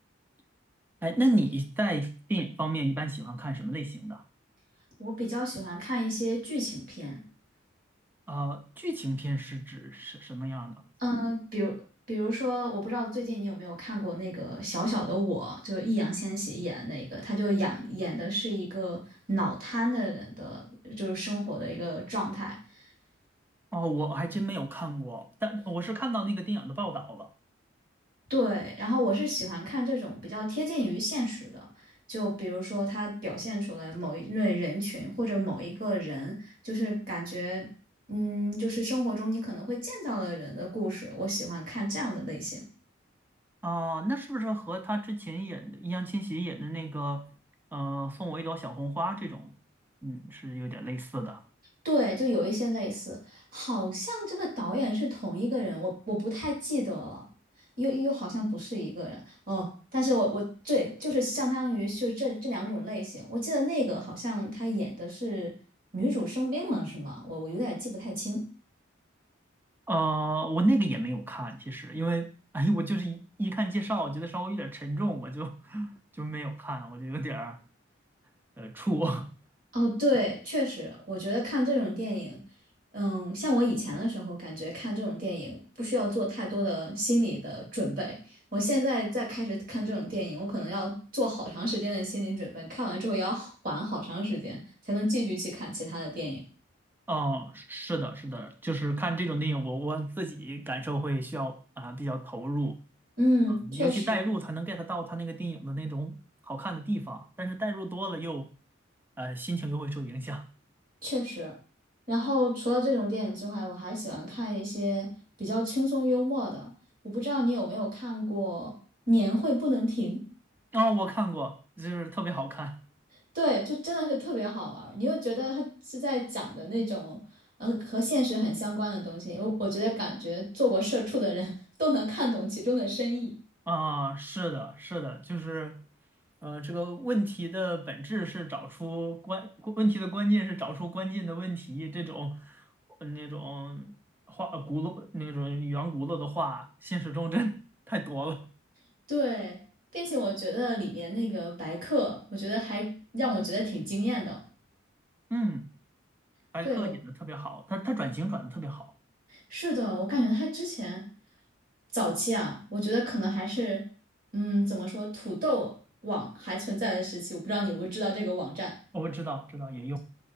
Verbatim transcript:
哎，那你在电影方面一般喜欢看什么类型的？我比较喜欢看一些剧情片。呃，剧情片是指是什么样的？嗯，比如比如说，我不知道最近你有没有看过那个《小小的我》，就是易烊千玺演的那个，他就演演的是一个脑瘫的人的，就是生活的一个状态。哦，我还真没有看过，但我是看到那个电影的报道了。对，然后我是喜欢看这种比较贴近于现实的，就比如说他表现出来某一类人群或者某一个人，就是感觉，嗯，就是生活中你可能会见到的人的故事，我喜欢看这样的类型。哦，那是不是和他之前演的易烊千玺演的那个，呃，送我一朵小红花这种，嗯，是有点类似的？对，就有一些类似，好像这个导演是同一个人，我我不太记得了，又又好像不是一个人哦。但是我我这就是相当于就这这两种类型，我记得那个好像他演的是女主生病了，是吗？我我有点记不太清。呃，我那个也没有看，其实因为哎，我就是一一看介绍，我觉得稍微有点沉重，我就就没有看，我就有点儿呃怵。哦，对，确实，我觉得看这种电影，嗯，像我以前的时候，感觉看这种电影不需要做太多的心理的准备。我现在再开始看这种电影，我可能要做好长时间的心理准备，看完之后也要缓好长时间，才能继续去看其他的电影。哦，是的，是的，就是看这种电影，我我自己感受会需要啊、比较投入，嗯，嗯，尤其代确实。入才能 get 到他那个电影的那种好看的地方，但是代入多了又，呃，心情又会受影响。确实，然后除了这种电影之外，我还喜欢看一些比较轻松幽默的。我不知道你有没有看过《年会不能停》。哦，我看过，就是特别好看。对，就真的是特别好玩儿，你又觉得他是在讲的那种，呃，和现实很相关的东西。我我觉得感觉做过社畜的人都能看懂其中的深意。啊，是的，是的，就是，呃，这个问题的本质是找出关，问题的关键是找出关键的问题，这种，呃那种话轱辘那种圆轱辘的话，现实中真太多了。对，并且我觉得里面那个白客，我觉得还让我觉得挺惊艳的。嗯，白客对，演的特别好，他他转型转的特别好。是的，我感觉他之前早期啊，我觉得可能还是，嗯，怎么说，土豆网还存在的时期，我不知道你有没有知道这个网站。我知道，知道也用。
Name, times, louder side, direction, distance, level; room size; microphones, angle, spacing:
voice 1, 1.0-4.2 8.3-10.8 23.7-27.3 43.6-47.3 47.7-49.5 50.0-51.4 69.9-77.6 78.6-79.3 97.1-102.8 103.7-106.2 106.5-108.5 109.2-110.5 120.7-122.8 133.7-135.8 136.4-142.6 143.0-143.9 144.3-147.6 147.9-148.5 155.3-155.7 156.5-158.9 168.9-170.0, right 1 dB, 10° right, 0.4 m, -32 dB
voice 2, 5.0-7.2 11.0-11.8 12.1-19.0 19.3-22.6 28.3-31.7 32.1-37.7 38.1-42.6 51.8-57.2 57.8-59.2 59.5-65.6 65.9-68.5 79.7-82.4 82.9-88.2 88.5-94.6 94.9-96.4 103.2-104.3 111.0-111.6 112.1-115.1 115.4-116.7 117.0-118.7 119.1-120.3 123.3-127.2 127.6-133.3 149.1-149.6 149.9-154.4 156.6-156.9 159.3-161.1 161.9-163.8 164.3-165.7 166.0-168.8, equal, 45° right, 1.8 m, -30 dB
4.0 x 3.0 x 4.1 m
head